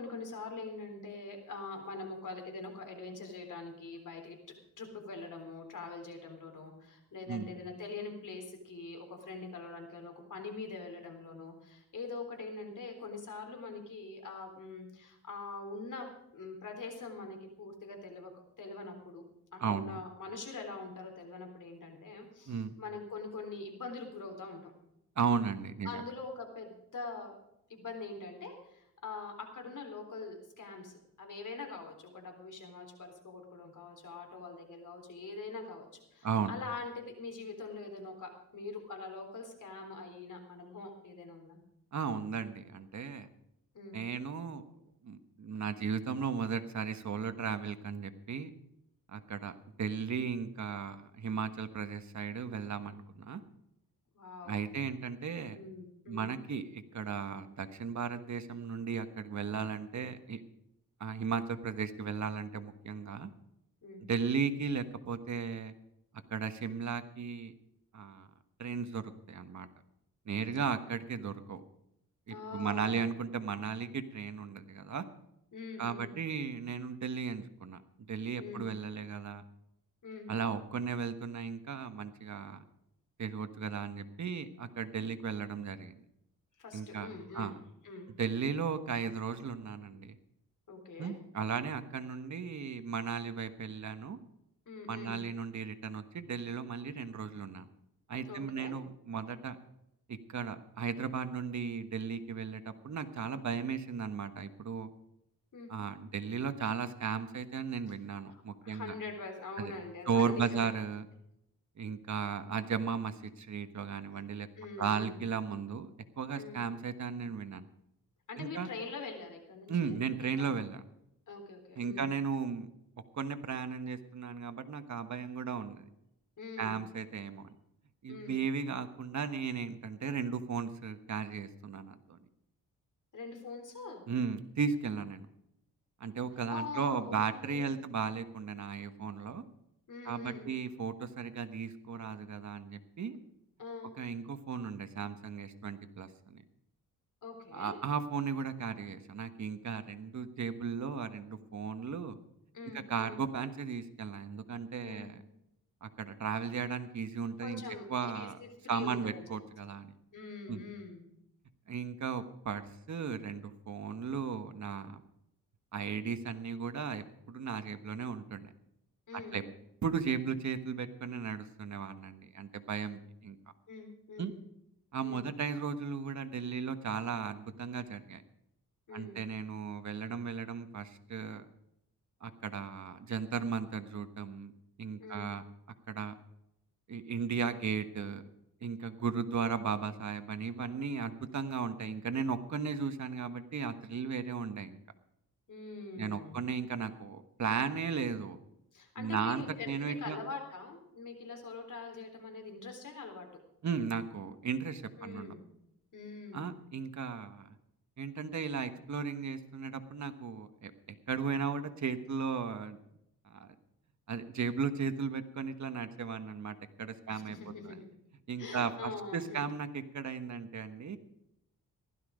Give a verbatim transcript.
కొన్ని కొన్ని సార్లు ఏంటంటే ఆహ్, మనము ఒక ఏదైనా ఒక అడ్వెంచర్ చేయటానికి బయటికి ట్రి ట్రిప్‌కి వెళ్ళడము, ట్రావెల్ చేయటంలోనూ, లేదంటే హ్మ్. ఏదైనా తెలియని ప్లేస్‌కి ఒక ఫ్రెండ్‌ని కలవడానికనో, ఒక పని మీద వెళ్ళడంలోనూ, ఏదో ఒకటేంటంటే కొన్నిసార్లు మనకి ఆహ్, హ్మ్, ఆహ్, ఉన్న హ్మ్, ప్రదేశం మనకి పూర్తిగా తెలవక తెలవనప్పుడు, అక్కడ ఉన్న అవును. మనుషులెలా ఉంటారో తెలవనప్పుడు ఏంటంటే, హ్మ్. మనం కొన్ని కొన్ని ఇబ్బందులకు గురవుతా ఉంటాం. అవునండి. నిజమే. అందులో ఒక పెద్ద ఇబ్బందేంటంటే ఆహ్, అక్కడున్న లోకల్ స్కామ్స్ అవేవైనా కావచ్చు. ఒక డబ్బు విషయం కావచ్చు, పర్స్ పోగొట్టుకోవడం కావచ్చు, ఆటో వాళ్ళ దగ్గర కావచ్చు, ఏదైనా కావచ్చు. అవును. అలాంటిది మీ జీవితంలో ఏదైనా ఒక మీరు అలా లోకల్ స్కామ్ అయిన అనుభవం ఏదైనా ఉందా? ఆ! ఉందండి. అంటే హ్మ్. నేను హ్మ్, నా జీవితంలో మొదటిసారి సోలో ట్రావెల్‌కని జెప్పి అక్కడ ఢిల్లీ ఇంకా హిమాచల్ ప్రదేశ్ సైడ్ వెళ్దామనుకున్నా. వావ్! అయితే ఏంటంటే హ్మ్. హ్మ్. మనకి ఇక్కడ దక్షిణ భారతదేశం నుండి అక్కడికి వెళ్ళాలంటే ఇ ఆహ్, హిమాచల్ ప్రదేశ్‌కి వెళ్ళాలంటే ముఖ్యంగా హుహు. ఢిల్లీకి లేకపోతే అక్కడ షిమ్లాకి ఆహ్, ట్రైన్స్ దొరుకుతాయన్నమాట. నేరుగా ఓకే. అక్కడికే దొరకవు. ఇప్పుడు మనాలి ఓహ్! అనుకుంటే మనాలికి ట్రైన్ ఉండదు గదా! హ్మ్. హ్మ్. కాబట్టి నేను ఢిల్లీ ఎంచుకున్నా. ఢిల్లీ ఎప్పుడు హుహు. వెళ్ళలే గదా! హుహు. అలా ఒక్కడినే వెళ్తున్నా ఇంకా మంచిగా తిరగొచ్చు గదా! అని జెప్పి అక్కడ ఢిల్లీకి వెళ్ళడం జరిగింది. ఫస్ట్. ఇంకా హ్మ్. ఆ! హ్మ్. హ్మ్. ఢిల్లీలో ఒక ఐదు రోజులున్నానండి. ఓకే. హ్మ్. అలానే అక్కడి నుండి మనాలి వైపెళ్ళాను. హ్మ్. హ్మ్. మనాలి నుండి రిటర్నొచ్చి ఢిల్లీలో మళ్ళీ రెండు రోజులున్నాను. అయితే ఓకే. నేను మొదట ఇక్కడ హైదరాబాద్ నుండి ఢిల్లీకి వెళ్ళేటప్పుడు నాకు చాలా భయమేసిందనమాట. ఇప్పుడు హ్మ్. ఆహ్, ఢిల్లీలో చాలా స్కామ్స్ అయితాయని నేను విన్నాను ముఖ్యంగా. వంద పర్సెంట్ అదే అవునండి. అది చోర్ అది నిజమే. బజార్ ఇంకా ఆ జమ్మా మసీద్ స్ట్రీట్‌లో గానివ్వండి, లేకపోతే హ్మ్. లాల్ హ్మ్. కిలా ముందు ఎక్కువగా హ్మ్. స్కామ్స్ అయితాయని నేను విన్నాను. అంటే ఇంకా మీరు ట్రైన్‌లో వెళ్లారా ఇక్కడి నుంచి? హ్మ్. నేను ఇంకా ట్రైన్‌లో వెళ్ళాను. ఓకే. ఓకే. ఇంకా హ్మ్. నేను ఒక్కడినే ప్రయాణం చేస్తున్నాను గాబట్టి నాకు ఆ భయం గూడా ఉన్నది. హ్మ్. స్కామ్స్ అయితే ఏమో అని. హ్మ్. ఇవేవి గాకుండా నేనేంటంటే రెండు ఫోన్స్ క్యారీ చేస్తున్నా నాతోని. రెండు ఫోన్సు? హ్మ్. తీసుకెళ్ళా నేను. అంటే ఒక దాంట్లో ఓహ్! Battery okay. హెల్త్ బాలేకుండే నా ఐఫోన్‌లో. హ్మ్. హ్మ్. కాబట్టి ఫోటో సరిగ్గా తీసుకోరాదు గదా! అని జెప్పి ఆ! ఒక ఇంకో ఫోనుండే సామ్‌సంగ్ ఎస్ ట్వెంటీ ప్లస్ అని. ఓకే. ఆ! ఆ ఫోన్‌ని గూడా క్యారీ చేశా. నాకింకా రెండు జేబుల్లో ఆ రెండు ఫోన్‌లు, హ్మ్. ఇంకా హ్మ్. కార్గో ప్యాంట్సే తీసుకెళ్ళా. ఎందుకంటే హ్మ్. అక్కడ ట్రావెల్ జేయడానికి ఈజీ ఉంటది. కొంచెం ఇంకెక్కువ ఈజీ ఫ్రీ సామాను ఉంటదని బెట్టుకోవచ్చు చెప్పేసి. గదా! అని. హ్మ్. హ్మ్. హ్మ్. ఇంకా ఒక పర్సు, రెండు ఫోన్‌లు, నా ఐడీస్ అన్నీ గూడా ఎప్పుడు నా జేబులోనే ఉంటుండే. అట్లా హ్మ్. ఎప్పుడు జేబులో చేతులు బెట్టుకొని నడుస్తుండేవాడినండి. అంటే భయంకి ఇంకా. హ్మ్. హ్మ్. హ్మ్. ఆ హ్మ్. మొదటి ఐదు రోజులు గూడా ఢిల్లీలో చాలా అద్భుతంగా జరిగాయి. హుహు. అంటే నేను వెళ్ళడం, వెళ్ళడం ఫస్ట్ అక్కడ జంతర్ మంతర్ చూడడం, ఇంకా హ్మ్. అక్కడ ఇ ఇండియా గేట్, ఇంకా గురుద్వారా బాబాసాహెబ్ అని ఇవన్నీ అద్భుతంగా ఉంటాయి. ఇంకా నేను ఒక్కడినే చూశాను గాబట్టి ఆ థ్రిల్ వేరే ఉండే ఇంకా. హ్మ్. నేనొక్కడినే ఇంకా నాకు ప్లానే లేదు. అంటే నా మీరు అంతట మీకన్ నేను ఇట్లా మీకలవాటా? మీకిలా సోలో ట్రావెల్ చేయటం అనేది ఇంట్రెస్టేనా అలవాటు? హ్మ్. నాకు ఇంట్రెస్ట్ ఎప్పటినుండో. హ్మ్. ఆ! హ్మ్. ఇంకా ఏంటంటే ఇలా ఎక్స్‌ప్లోరింగ్ చేస్తునేటప్పుడు నాకు ఎ ఎక్కడికి పోయినా గూడా చేతుల్లో ఆహ్, అదే జేబులో చేతులు పెట్టుకొని ఇట్లా నడిచేవాడిననమాట. ఎక్కడ స్కామ్ అయిపోతదో అని. ఇంకా ఫస్ట్ ఓహ్! స్కామ్ నాకెక్కడయిందంటే అండి,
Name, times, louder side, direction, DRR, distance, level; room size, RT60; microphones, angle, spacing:
voice 1, 0.0-16.1 16.3-18.3 18.6-19.2 19.5-24.7 25.8-27.3 27.7-35.9 36.1-41.6 43.7-44.0 54.1-54.7 55.5-56.3 63.8-64.0 72.3-73.1 75.5-76.1 78.4-78.7 80.0-80.3 86.6-87.5 87.8-88.1 90.7-91.2 94.7-95.2 98.3-98.8 105.5-105.7 108.3-110.7 114.1-114.2 114.6-115.2 116.3-116.6 118.3-120.0 120.4-120.6 121.3-122.1 126.4-126.8 128.1-128.4 133.1-134.0 136.5-137.2 137.5-137.8 139.9-140.5 143.6-143.9 147.2-147.8 152.5-153.2 154.8-155.1 157.4-159.3 160.1-161.0 169.1-169.5 173.7-174.4 175.0-175.2 178.9-179.2 185.0-185.3 195.5-196.4 198.7-203.3 205.0-205.4 205.9-206.6 217.1-217.9 218.4-219.4, left 4 dB, 60° left, 4 dB, 3.8 m, -44 dB
voice 2, 19.6-20.0 22.5-22.7 25.2-25.9 36.2-36.6 41.9-43.3 43.9-44.6 45.0-48.5 49.1-53.4 54.4-55.6 56.1-60.4 61.0-63.3 64.1-65.7 66.3-67.5 67.9-68.3 68.6-69.7 70.3-71.6 72.3-75.0 75.8-77.8 78.1-79.4 80.3-82.6 83.2-86.0 86.7-87.1 87.3-87.6 88.2-90.2 91.0-94.2 94.9-97.7 98.1-99.6 100.1-104.9 105.7-108.9 109.6-109.7 110.1-111.1 111.8-114.5 114.8-115.9 116.2-117.6 118.4-118.7 119.7-120.8 121.8-122.7 123.1-125.8 126.6-127.5 128.0-132.2 134.1-135.3 136.0-139.4 140.0-143.2 144.0-146.4 147.5-152.2 152.7-155.2 155.8-157.6 157.9-158.4 158.7-159.9 160.5-160.6 161.7-165.0 165.7-168.5 169.1-169.4 169.8-173.4 174.2-174.3 174.9-178.2 178.9-181.4 182.2-184.5 184.8-185.4 185.9-186.1 186.9-188.2 188.6-194.8 196.0-198.4 199.0-200.2 203.6-205.3 206.3-207.5 208.0-210.7 211.1-212.8 213.2-213.5 214.1-217.4 217.7-217.8 218.3-221.0, right 6 dB, 55° right, 9 dB, 1.3 m, -36 dB
15.5 x 12.5 x 5.1 m, 0.81 s
cardioid pair, 85°, 35 cm